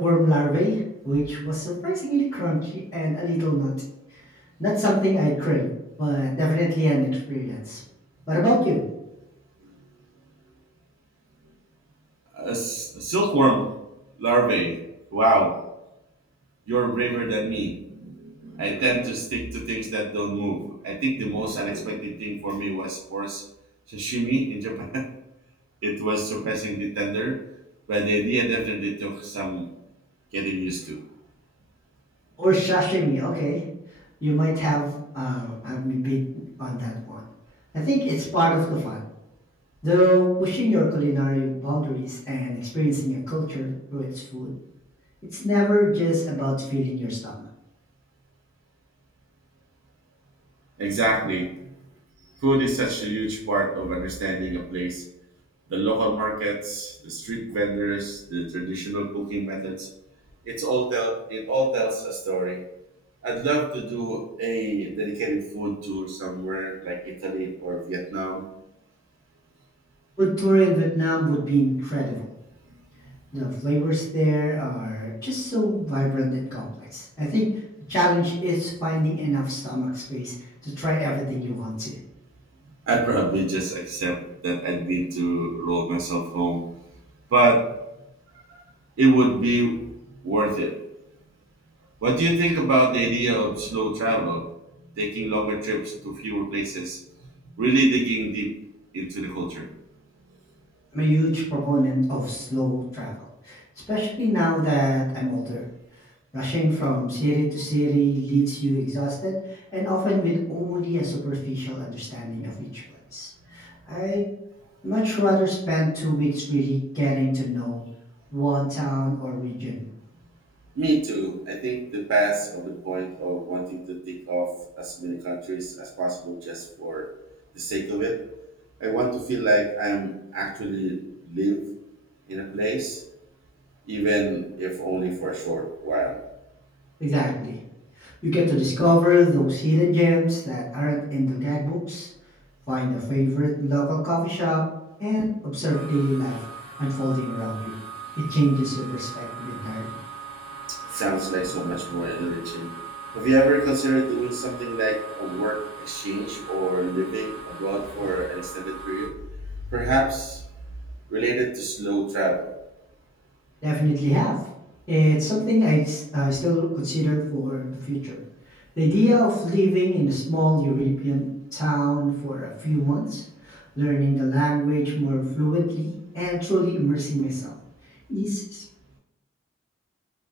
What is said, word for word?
worm larvae, which was surprisingly crunchy and a little nutty. Not something I'd crave, but definitely an experience. What about you? A s- silkworm larvae. Wow, you're braver than me. I tend to stick to things that don't move. I think the most unexpected thing for me was, of course, sashimi in Japan. It was surprisingly tender, but the idea definitely took some getting used to. Or sashimi, okay. You might have uh, have me beat on that one. I think it's part of the fun. Though pushing your culinary boundaries and experiencing a culture through its food, it's never just about filling your stomach. Exactly. Food is such a huge part of understanding a place. The local markets, the street vendors, the traditional cooking methods. It's all tell, it all tells a story. I'd love to do a dedicated food tour somewhere like Italy or Vietnam. Food tour in Vietnam would be incredible. The flavors there are just so vibrant and complex. I think the challenge is finding enough stomach space to try everything you want to. I'd probably just accept that I'd been to roll myself home, but it would be worth it. What do you think about the idea of slow travel, taking longer trips to fewer places, really digging deep into the culture? I'm a huge proponent of slow travel, especially now that I'm older. Rushing from city to city leaves you exhausted and often with only a superficial understanding of each place. I'd much rather spend two weeks really getting to know one town or region. Me too. I think the past of the point of wanting to tick off as many countries as possible just for the sake of it. I want to feel like I'm actually live in a place, even if only for a short while. Exactly. You get to discover those hidden gems that aren't in the guidebooks, find a favorite local coffee shop, and observe daily life unfolding around you. It changes your perspective entirely. Sounds like so much more enriching. Have you ever considered doing something like a work exchange or living abroad for an extended period? Perhaps related to slow travel. Definitely have. It's something I s- uh, still consider for the future. The idea of living in a small European town for a few months, learning the language more fluently, and truly immersing myself is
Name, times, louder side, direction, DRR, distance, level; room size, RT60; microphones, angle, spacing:
voice 1, 0.0-3.7 4.1-4.2 4.6-5.7 6.0-7.8 8.3-8.8 32.4-33.6 33.9-36.2 36.6-37.2 37.7-39.0 39.8-44.5 45.3-47.4 70.2-72.2 73.3-77.6 77.9-82.0 100.9-103.1 103.4-103.6 103.9-105.6 106.3-112.8 113.1-114.2 114.8-117.8 118.3-119.8 137.0-137.6 138.0-142.1 142.7-144.6 145.0-146.4 146.8-147.8 148.2-150.0 163.6-164.4 164.9-168.2 168.5-177.5 178.1-178.6, equal, 15° left, -13 dB, 0.9 m, -24 dB
voice 2, 12.3-13.7 14.2-14.8 15.1-15.6 16.7-23.4 23.9-25.0 25.8-27.4 27.9-29.7 30.3-31.0 50.8-51.5 52.4-55.0 55.7-59.9 60.5-62.6 63.2-68.4 72.7-72.8 82.9-86.6 87.3-87.7 88.3-88.6 89.0-89.8 90.2-90.7 92.0-94.4 95.0-97.0 97.5-98.5 98.9-99.8 120.8-124.5 124.8-127.1 127.5-128.2 128.8-131.7 132.3-133.0 133.9-136.2 150.7-152.7 153.1-159.1 159.7-160.4 161.1-162.5, right 2 dB, 90° right, -1 dB, 0.4 m, -25 dB
sound 1, 145.7-159.1, right 6 dB, ahead, 1.1 m, -39 dB
2.6 x 2.3 x 2.4 m, 0.89 s
head